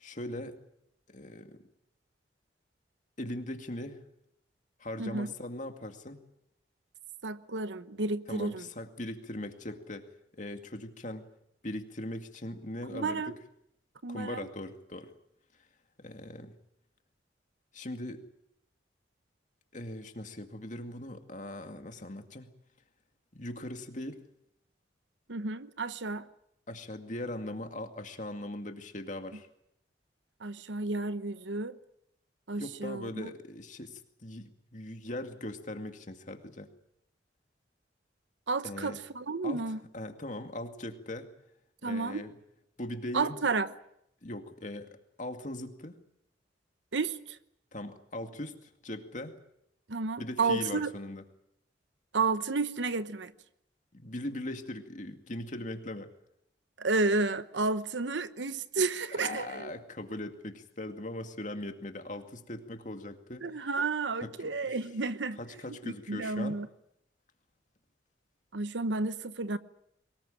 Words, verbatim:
Şöyle e, elindekini Hı hı. harcamazsan ne yaparsın? Saklarım, Tamam, biriktiririm. sak biriktirmek cepte. E, çocukken biriktirmek için ne Kumbara, alırdık? kumbara. Kumbara, doğru doğru. E, şimdi e, şu nasıl yapabilirim bunu? Aa, nasıl anlatacağım? Yukarısı değil, Hı hı. Aşağı, aşağı, diğer anlamı a- aşağı anlamında bir şey daha var. aşağı yeryüzü, Yok, daha aşağı. böyle şey, y- yer göstermek için sadece. Alt kat E, falan alt, mı? e, tamam, alt cepte. E, Tamam. bu bir Alt deyim. taraf. Yok, e, altın zıttı. Üst. Tam alt üst cepte. Bir de Tamam. fiil var Altı. sonunda. Altını üstüne getirmek. Biri birleştir, e, yeni kelime ekleme. Ee, altını üst. Aa, kabul etmek isterdim ama sürem yetmedi. Alt üst etmek olacaktı. Ha, okey. Kaç kaç gözüküyor şu an? Planlı. Ay, şu an bende sıfırdan.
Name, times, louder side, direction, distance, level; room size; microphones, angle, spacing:
voice 1, 0.0-0.6 1.1-1.6 3.2-4.0 4.8-6.2 8.3-11.3 11.6-13.4 14.1-15.1 16.0-16.5 17.7-18.3 19.7-22.5 23.3-24.2 26.7-29.5 32.6-36.7 38.6-39.0 39.4-39.6 39.9-41.3 41.8-42.3 42.8-43.4 44.2-46.0 47.7-49.4 50.2-51.2 53.9-56.1 59.1-63.7 64.2-64.8 65.4-66.6, left 1 dB, 45° left, 2.3 m, -40 dB
voice 2, 5.0-5.3 7.2-8.7 12.9-13.3 14.0-14.4 25.3-26.3 30.4-31.8 32.5-33.3 38.5-39.8 41.8-42.2 43.1-43.7 46.9-47.4 49.9-50.9 52.1-53.3 56.8-59.7 63.4-65.4 65.7-66.7 68.5-69.6, right 3 dB, 85° right, 1.0 m, -31 dB
23.0 x 20.0 x 8.9 m
head